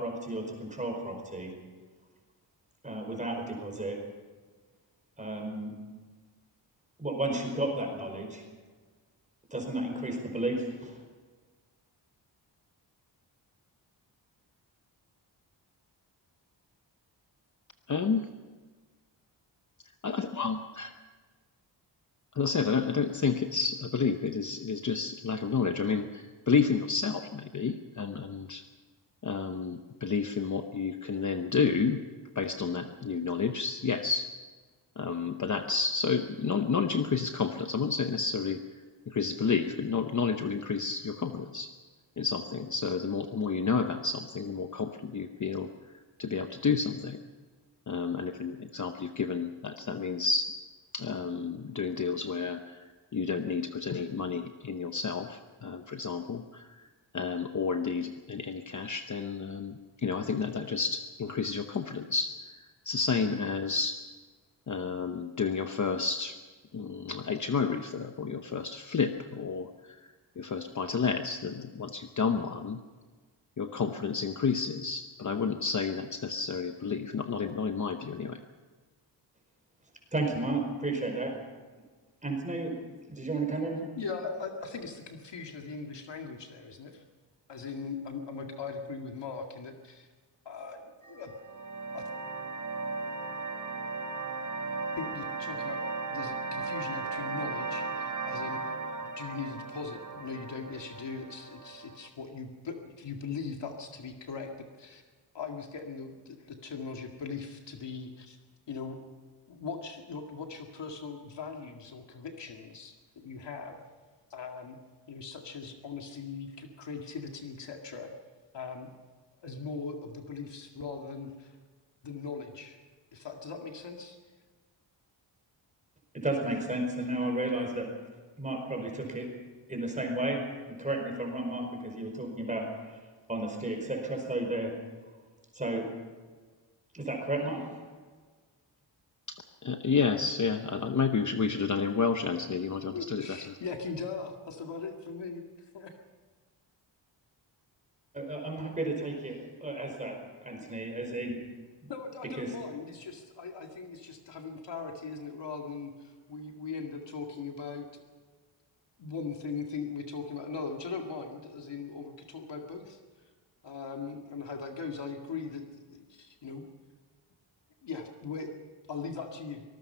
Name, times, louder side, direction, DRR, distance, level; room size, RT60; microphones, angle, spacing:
voice 1, 0.0-1.5 2.8-4.0 5.2-5.7 7.0-8.4 9.5-11.0 80.1-81.3 82.2-82.7 83.1-83.8 126.1-127.9 128.4-129.3 129.7-130.4 130.7-133.0 133.3-134.7 135.5-135.8 136.9-137.9 148.1-150.2 150.4-151.4 151.8-151.9 152.4-152.5, right 2 dB, 15° right, 2 dB, 5.0 m, -33 dB
voice 2, 17.9-18.3 20.0-20.9 22.3-28.6 29.2-32.0 32.4-34.3 35.0-38.6 39.1-41.7 42.2-45.7 46.2-47.2 47.9-50.5 50.9-56.9 57.1-64.0 64.7-66.3 66.7-70.1 70.4-72.8 73.6-78.4 139.3-139.4 139.6-143.6, left 5 dB, 40° left, 6 dB, 0.9 m, -30 dB
voice 3, 84.0-87.0 87.5-90.1 90.5-91.3 91.9-92.1 95.0-95.8 96.1-98.8 99.0-105.0 105.3-108.4 108.7-109.0 109.5-113.8 114.3-114.8 115.1-118.1 118.5-118.9 119.4-121.6 122.0-122.8 123.1-124.2 142.9-145.4 145.7-145.9 151.9-158.0 159.0-163.0 163.6-166.7 167.8-168.6 168.9-169.6, left 5 dB, 65° left, 3 dB, 2.2 m, -40 dB
sound 1, 91.0-102.1, right 3 dB, 40° right, 1.4 m, -36 dB
25.0 x 19.5 x 5.6 m, 1.4 s
wide cardioid pair, 175°, 46 cm